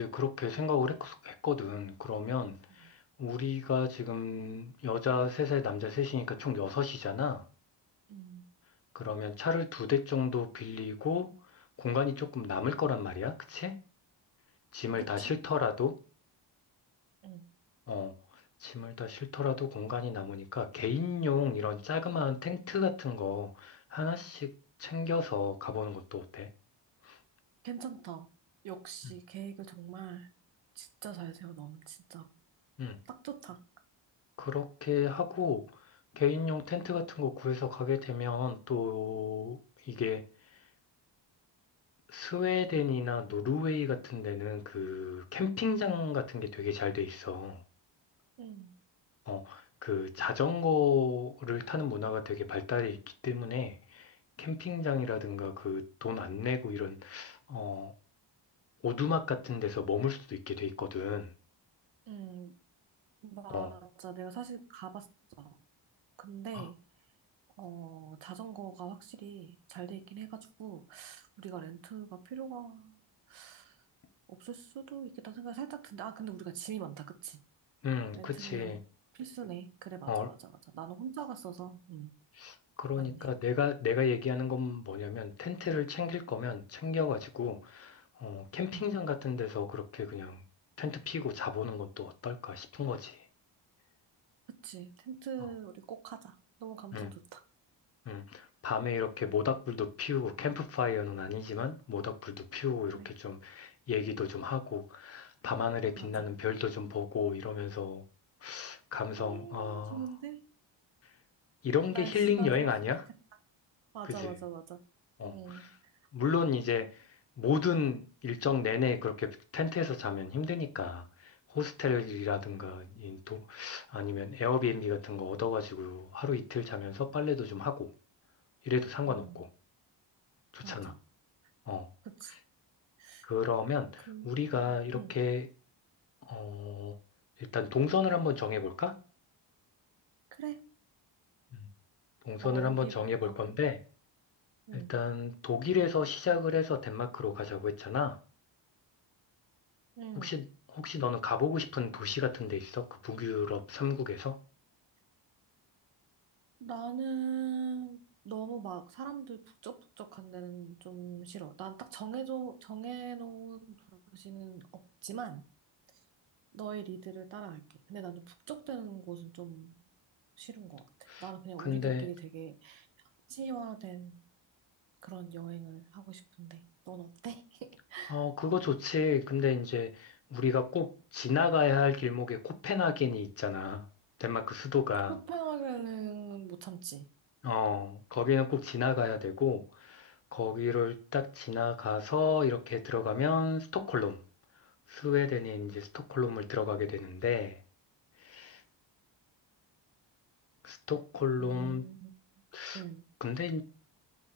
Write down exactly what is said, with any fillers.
그렇게 생각을 했, 했거든. 그러면 우리가 지금 여자 셋에 남자 셋이니까 총 여섯이잖아. 음, 그러면 차를 두 대 정도 빌리고 공간이 조금 남을 거란 말이야. 그치? 짐을 다 그치. 실더라도, 음, 어, 짐을 다 실더라도 공간이 남으니까 개인용 이런 자그마한 텐트 같은 거 하나씩 챙겨서 가보는 것도 어때? 괜찮다. 역시 계획을 정말 진짜 잘 세워, 너는 진짜. 응. 딱 좋다. 그렇게 하고 개인용 텐트 같은 거 구해서 가게 되면 또 이게 스웨덴이나 노르웨이 같은 데는 그 캠핑장 같은 게 되게 잘 돼 있어. 음, 어, 그 자전거를 타는 문화가 되게 발달해 있기 때문에 캠핑장이라든가 그 돈 안 내고 이런 어, 오두막 같은 데서 머물 수도 있게 돼 있거든. 음, 어, 맞아. 내가 사실 가봤어. 근데, 어, 자전거가 확실히 잘 돼 있긴 해가지고, 우리가 렌트가 필요가 없을 수도 있겠다 생각이 살짝 든다. 아, 근데 우리가 짐이 많다, 그치? 음, 그치. 렌트는 필수네. 그래, 맞아, 어, 맞아, 맞아. 나는 혼자 갔어서, 음, 그러니까 맞네. 내가 내가 얘기하는 건 뭐냐면 텐트를 챙길 거면 챙겨가지고 어, 캠핑장 같은 데서 그렇게 그냥 텐트 피고 자보는 것도 어떨까 싶은 거지. 그치. 어, 텐트 우리 꼭 하자. 너무 감성 음, 좋다. 음. 밤에 이렇게 모닥불도 피우고 캠프파이어는 아니지만 모닥불도 피우고 이렇게 그래, 좀 얘기도 좀 하고 밤하늘에 맞아. 빛나는 별도 좀 보고 이러면서 감성 오, 아 좋은데? 이런 게 힐링 날씨가 여행 아니야? 좋겠다. 맞아, 그지? 맞아, 맞아. 어, 응. 물론 이제 모든 일정 내내 그렇게 텐트에서 자면 힘드니까 호스텔이라든가 이 도- 아니면 에어비앤비 같은 거 얻어가지고 하루 이틀 자면서 빨래도 좀 하고 이래도 응, 상관없고 좋잖아. 맞아. 어, 그치. 그러면 그, 우리가 응. 이렇게 어, 일단 동선을 한번 정해볼까? 그래. 음, 동선을 한번 정해볼 어디부터? 건데 응. 일단 독일에서 시작을 해서 덴마크로 가자고 했잖아. 응. 혹시 혹시 너는 가보고 싶은 도시 같은 데 있어? 그 북유럽 삼 국에서? 나는 너무 막 사람들 북적북적한 데는 좀 싫어. 난 딱 정해줘, 정해놓은 도시는 없지만 너의 리드를 따라갈게. 근데 나는 북적대는 곳은 좀 싫은 것 같아. 나는 그냥 우리들끼리 근데 되게 현지화된 그런 여행을 하고 싶은데, 넌 어때? 어 그거 좋지. 근데 이제 우리가 꼭 지나가야 할 길목에 코펜하겐이 있잖아. 덴마크 수도가. 코펜하겐은 못 참지. 어 거기는 꼭 지나가야 되고 거기를 딱 지나가서 이렇게 들어가면 스톡홀름. 스웨덴의 이제 스톡홀름을 들어가게 되는데 스톡홀름 음, 음. 근데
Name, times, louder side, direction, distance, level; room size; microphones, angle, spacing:
voice 1, 0.0-7.4 8.9-13.7 14.7-15.9 17.9-18.1 18.6-24.5 24.8-26.5 27.0-27.2 32.8-33.0 34.4-35.6 36.1-39.6 39.8-40.2 42.1-47.6 49.3-53.0 53.2-57.9 58.8-61.3 63.5-63.7 66.5-66.6 77.8-78.8 80.1-80.3 82.4-90.4 90.8-93.2 96.9-97.1 98.1-108.0 108.4-110.0 111.6-113.0 114.0-114.3 115.2-115.7 116.1-117.0 117.4-127.9 128.6-129.5 130.5-130.9 131.7-131.9 133.2-135.5 136.3-136.9 137.5-138.9 141.5-141.7 142.2-143.8 144.7-148.2 150.2-150.4 150.7-154.4 171.1-171.3 171.6-172.1 178.1-183.8 184.2-185.1 187.4-194.2 194.9-197.6 198.2-198.6 200.6-201.8 202.5-202.8 203.2-203.6, left 7 dB, 35° left, 0.5 m, -32 dB
voice 2, 8.1-8.4 14.9-15.4 17.2-17.4 27.6-28.3 28.6-30.3 30.8-32.3 33.1-33.6 48.4-48.7 62.1-62.5 63.2-65.1 65.4-65.6 66.2-66.8 67.6-72.9 73.3-73.8 74.3-77.4 78.1-78.8 79.1-82.1 83.0-83.3 88.7-88.9 94.5-97.4 102.9-103.1 105.9-106.1 109.2-110.4 111.9-112.7 113.9-114.8 115.2-115.9 129.1-129.4 130.6-131.0 132.0-132.3 133.0-133.3 134.1-134.3 134.6-135.1 140.3-140.7 142.4-143.5 144.7-144.9 150.0-150.3 156.6-163.8 164.1-165.4 166.5-169.7 170.4-170.9 171.2-172.9 173.3-174.2 175.0-178.2 185.1-187.1 201.4-202.1 202.7-203.1, right 8 dB, 80° right, 0.7 m, -42 dB
3.9 x 3.0 x 4.1 m
wide cardioid pair, 150°, 45 cm